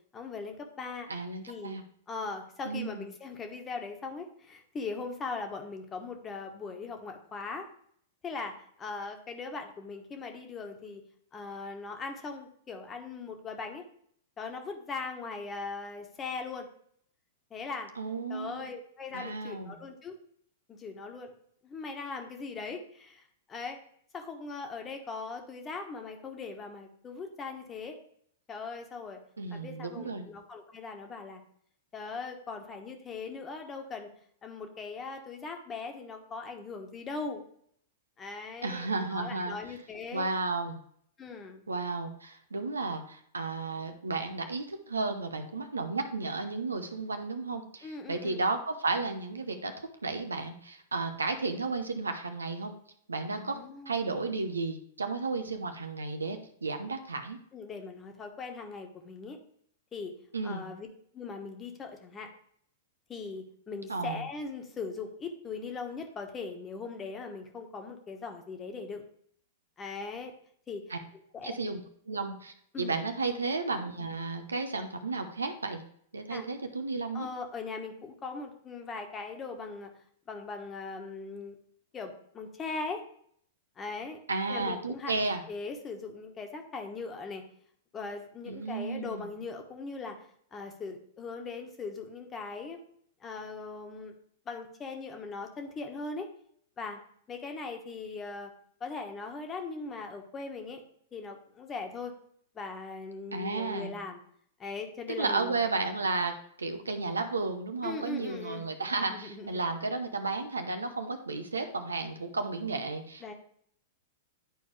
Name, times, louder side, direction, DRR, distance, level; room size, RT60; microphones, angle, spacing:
voice 1, 0.1-1.1 1.5-1.8 2.1-7.7 8.2-11.0 11.3-13.8 14.4-16.7 17.5-17.9 18.3-20.1 20.7-21.3 21.6-23.8 24.1-28.0 28.5-29.2 29.5-31.4 31.9-34.1 34.4-37.4 38.2-40.3 41.2-41.6 47.8-48.4 53.3-54.1 57.5-59.4 59.9-60.1 60.4-60.9 61.1-62.3 63.1-69.0 69.8-70.3 70.7-70.8 71.3-71.5 72.7-73.0 76.3-76.4 77.1-79.9 80.3-81.6 81.9-83.0 83.8-84.2 84.5-85.1 85.5-87.4 87.9-90.3 90.5-92.8 93.2-94.1 94.4-96.3 96.8-97.0 97.3-98.5 98.8-100.8 101.1-102.1 102.5-104.2 104.6-105.6 107.8-108.6 109.1-109.6 113.2-113.3, left 4 dB, 25° left, 4 dB, 1.3 m, -40 dB
voice 2, 1.1-1.8 2.6-3.1 18.0-18.7 19.1-19.8 29.4-30.3 38.6-39.6 40.1-40.8 41.7-52.7 53.1-53.6 53.9-57.4 60.3-60.7 63.9-64.3 70.9-71.0 71.4-71.8 72.1-75.8 76.1-77.3 84.3-85.4 88.5-89.3 103.3-103.9 105.1-113.3, right 3 dB, 90° right, 7 dB, 0.9 m, -33 dB
10.5 x 4.5 x 3.3 m, 0.64 s
hypercardioid pair, 105°, 0 cm